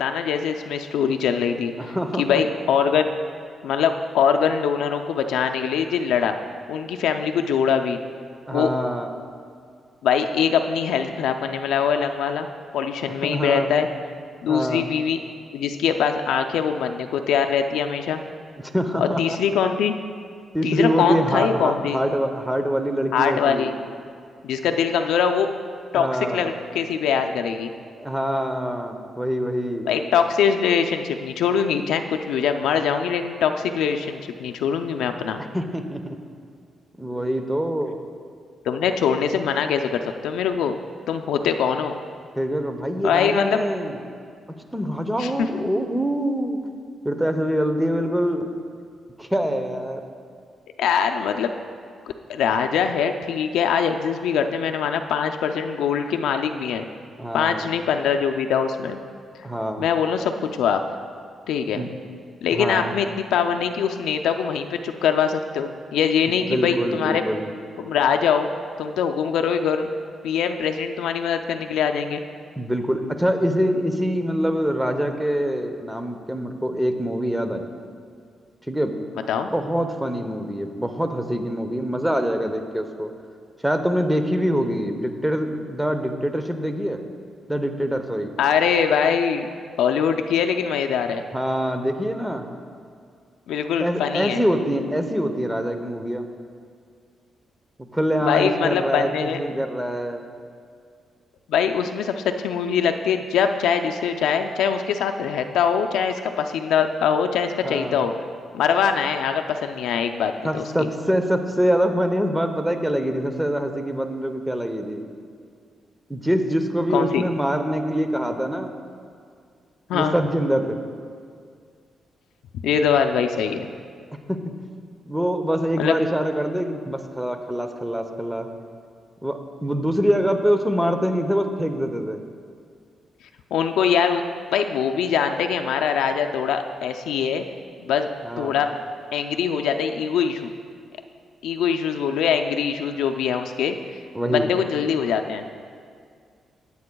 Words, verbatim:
था ना, जैसे इसमें स्टोरी चल रही थी कि भाई ऑर्गन, मतलब ऑर्गन डोनरों को बचाने के लिए जो लड़ा, उनकी फैमिली को जोड़ा भी वो हाँ भाई। एक अपनी हेल्थ खराब करने में लगा हुआ है लंग वाला, पॉल्यूशन में ही रहता हाँ है। दूसरी हाँ बीवी जिसके पास आंख है वो मरने को तैयार रहती है हमेशा। और तीसरी कौन थी? तीसरी तीसरा वो थी कौन था, ये कौन थी? हार्ट हार्ट वाली लड़की वो हार्ट थी। वाली, जिसका दिल कमजोर है, वो टॉक्सिक हाँ लड़के से प्यार करेगी। हाँ वही वही। भाई टॉक्सिक रिलेशनशिप नहीं छोड़ूंगी, चाहे कुछ भी हो जाए, मर जाऊंगी, लेकिन टॉक्सिक रिलेशनशिप नहीं छोड़ूंगी मैं अपना। वही तो। तुमने छोड़ने से मना कैसे कर सकते हो मेरे को? तुम होते कौन हो फिर क्या करो, भाई ये भाई? राजा है, मतलब अच्छा तुम राजा हो, ओहो, फिर तो ऐसे भी जल्दी है बिल्कुल। क्या है यार। यार मतलब कुछ- राजा है ठीक है, आज एग्जिस्ट भी करते हैं, मैंने माना पांच परसेंट गोल्ड के मालिक भी हैं, पांच हाँ नहीं पंद्रह जो भी था उसमें। मैं हाँ बोल रहा हूँ सब कुछ हो आप, ठीक है, लेकिन आप में हाँ इतनी पावर नहीं कि उस नेता को वहीं पे चुप करवा सकते हो, या ये नहीं कि भाई बिल्कुल तुम्हारे, बिल्कुल। तुम राजा हो, तुम तो हुकुम करोगे, घर पीएम प्रेसिडेंट तुम्हारी मदद करने के लिए आ जाएंगे। बिल्कुल। अच्छा इसी इसी मतलब राजा के नाम के मेरे को एक मूवी याद आई, ठीक है, बताओ। बहुत फनी मूवी है, बहुत हंसी की मूवी है, मजा आ जाएगा देख के उसको। शायद तुमने देखी भी होगी, डिक्टेटर द डिक्टेटरशिप देखी है, द डिक्टेटर सॉरी। अरे भाई हॉलीवुड की है लेकिन मजेदार है, हाँ देखिए ना। बिल्कुल ऐस, फनी है ऐसी होती है ऐसी होती है राजा की मूवियाँ, वो खुलेआम भाई, ऐश कर मतलब रहा है, बनने कुछ नहीं कर रहा है। भाई उसमें सबसे अच्छी मूवी ये लगती है जब चाहे जिससे चाहे, चाहे उसके साथ रहता हो, चाहे इसका पसंदीदा हो, चाहे इसका चाहिए हो, हाँ मरवाना है अगर पसंद नहीं आया एक बात भी हाँ, तो उसकी। सबसे सबसे ज्यादा फनी बात पता है क्या लगी थी? सबसे ज्यादा हंसी की बात मेरे को क्या लगी थी? जिस जिसको भी कौन सी? उसने मारने के लिए कहा था ना, वो हाँ सब जिंदा थे। ये तो बात भाई सही है, वो बस एक बार मतलब इशारा कर दे, बस खला, खल्लास खल्लास खल्लास। वो, वो दूसरी जगह पे उसको मारते नहीं थे, बस फेंक देते थे। उनको यार, भाई वो भी जानते कि हमारा राजा थोड़ा ऐसी है, बस थोड़ा हाँ एंग्री हो जाता है, ईगो इशू, ईगो इश्यूज बोलो या एंग्री इश्यूज जो भी हैं उसके, वही बंदे को जल्दी हो जाते हैं।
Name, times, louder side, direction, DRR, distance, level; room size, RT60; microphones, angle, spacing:
voice 1, 0.0-1.7 2.2-3.1 3.6-6.4 6.7-8.0 8.5-8.7 10.0-12.5 12.7-13.9 14.4-15.2 15.5-18.2 19.0-19.9 20.6-22.0 23.1-23.7 24.4-25.5 25.9-27.7 29.8-35.4 38.7-40.8 41.1-41.9 43.0-43.6 45.2-45.5 50.8-51.5 52.3-56.9 57.3-59.0 59.8-60.8 61.5-61.8 62.4-67.2 67.8-68.5 68.8-69.9 70.2-72.2 79.3-79.5 88.4-89.5 89.8-91.2 93.5-94.4 98.2-99.4 101.5-108.1 108.5-110.6 116.9-117.3 119.9-120.1 122.6-123.7 125.8-125.9 133.5-134.2 134.5-137.4 137.8-138.1 138.4-138.7 139.1-140.5 141.4-143.8 144.3-145.5, left 7 dB, 90° left, 6 dB, 0.4 m, -22 dB
voice 2, 1.8-2.4 8.5-9.1 13.1-13.9 14.5-14.9 18.6-19.4 20.5-23.7 25.9-26.5 28.0-29.9 35.5-36.2 37.0-38.0 42.4-44.0 44.7-46.6 47.0-48.5 49.2-50.0 57.2-57.7 59.4-59.8 61.7-61.9 62.5-62.9 66.4-67.4 72.6-77.7 78.7-79.0 79.5-83.1 83.6-87.0 87.5-88.3 91.3-92.5 93.8-96.2 97.9-100.2 107.6-108.0 110.4-115.0 116.1-118.7 119.9-120.8 124.3-124.4 125.1-128.5 129.2-132.2 138.2-138.6 144.1-144.5, equal, 5° right, 6 dB, 0.8 m, -24 dB
17.5 x 8.5 x 2.3 m, 2.2 s
cardioid pair, 75°, 0 cm